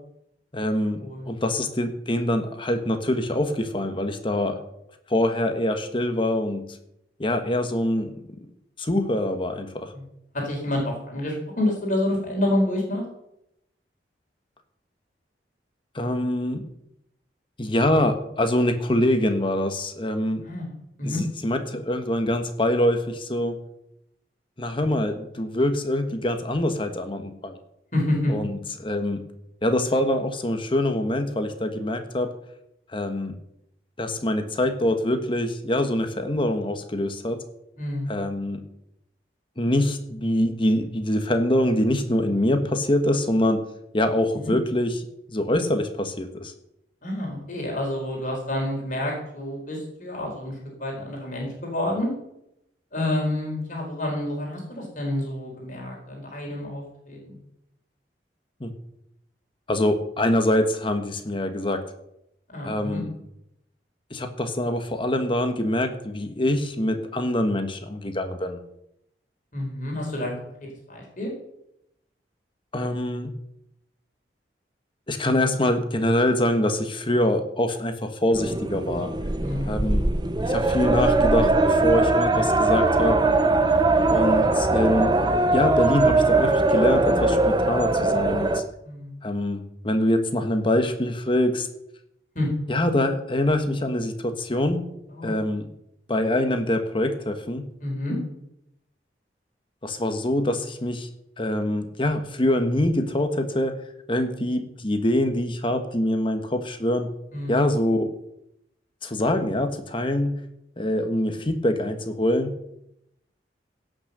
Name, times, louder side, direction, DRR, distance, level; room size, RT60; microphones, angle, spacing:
voice 1, 0.5-4.6 5.1-6.6 7.2-8.4 8.8-9.9 15.9-16.6 17.6-20.5 21.0-21.2 21.4-23.6 24.6-27.5 28.3-29.2 29.6-32.3 32.9-33.4 34.0-37.4 38.1-38.6 39.6-43.7 43.9-45.0 45.3-46.5 58.6-58.7 59.7-61.8 62.6-63.1 64.1-68.6 72.7-73.3 75.1-79.1 79.7-80.0 80.4-83.2 84.1-88.6 89.2-91.7 92.7-94.9 95.2-95.7 96.1-97.6 99.8-101.1 101.4-103.8 104.1-107.1 107.5-108.1 109.0-110.4 110.8-112.5, left 1 dB, 30° left, 7 dB, 1.3 m, -24 dB
voice 2, 10.3-13.0 20.4-20.7 21.0-21.2 27.9-28.3 37.8-38.2 44.3-44.5 47.0-52.1 52.9-57.4 62.5-63.0 69.5-70.4 70.9-71.3 79.4-79.9 88.8-89.2 92.3-92.5 95.1-95.3 97.8-98.2 107.3-107.6, left 1 dB, 50° left, -1 dB, 4.2 m, -28 dB
sound 1, 78.3-88.6, right 2 dB, 25° right, 0.9 m, -21 dB
16.5 x 6.4 x 6.8 m, 0.79 s
head